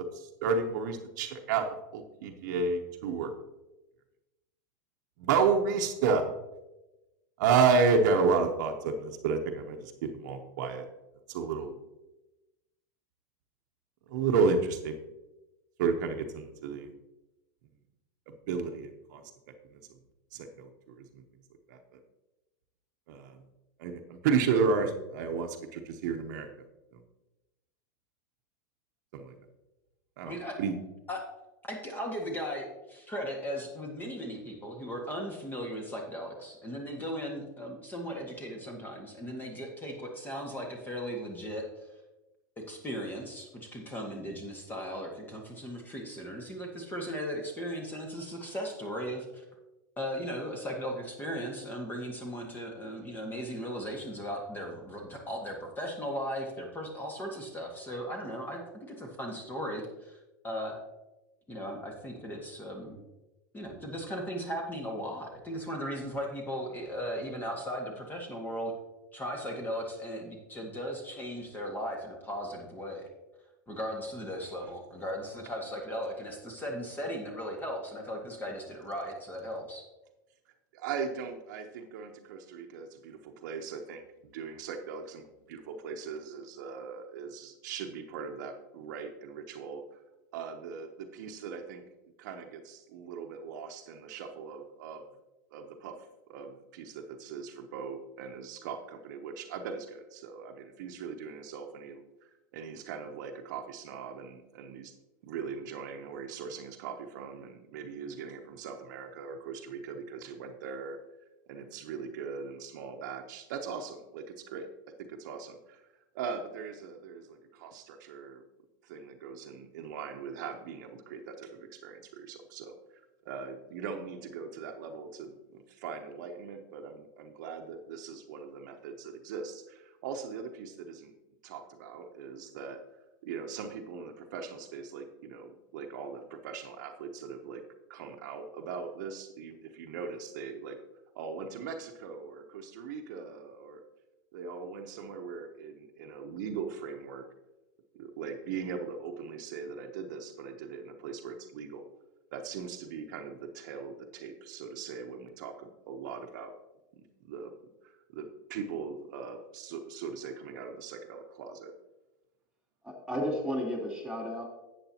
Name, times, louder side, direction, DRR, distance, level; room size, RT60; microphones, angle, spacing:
voice 1, 0.4-1.6 1.9-3.3 5.2-6.3 7.4-9.9 10.2-10.9 11.3-11.7 14.1-15.0 15.8-16.9 18.5-19.2 20.6-20.7 23.1-23.2 23.8-26.5 29.1-29.3 30.2-30.3 30.6-30.7 80.8-84.0 84.3-85.2 85.5-89.8 90.3-91.8 92.2-95.0 95.5-95.9 96.3-99.9 100.1-102.0 102.5-104.9 105.2-111.0 111.5-114.2 114.5-114.7 115.2-115.5 116.2-117.2 117.6-118.4 118.9-121.5 121.8-122.0 122.3-122.7 123.3-125.3 125.8-129.6 130.0-131.1 131.4-132.8 133.2-137.6 137.9-140.7 141.2-143.8 144.3-147.2 148.0-151.8 152.3-156.5 157.3-157.5 158.2-161.7, right 5 dB, 70° right, 5 dB, 0.9 m, -34 dB
voice 2, 30.2-30.6 31.1-31.2 31.7-41.7 42.6-49.4 50.0-58.6 58.9-60.2 60.4-60.7 61.5-63.0 63.5-68.7 69.1-73.1 73.7-79.8, equal, 20° left, 1 dB, 1.7 m, -37 dB
voice 3, 162.8-164.4, equal, 5° right, 0 dB, 3.5 m, -33 dB
10.5 x 8.6 x 2.9 m, 1.0 s
hypercardioid pair, 100°, 10 cm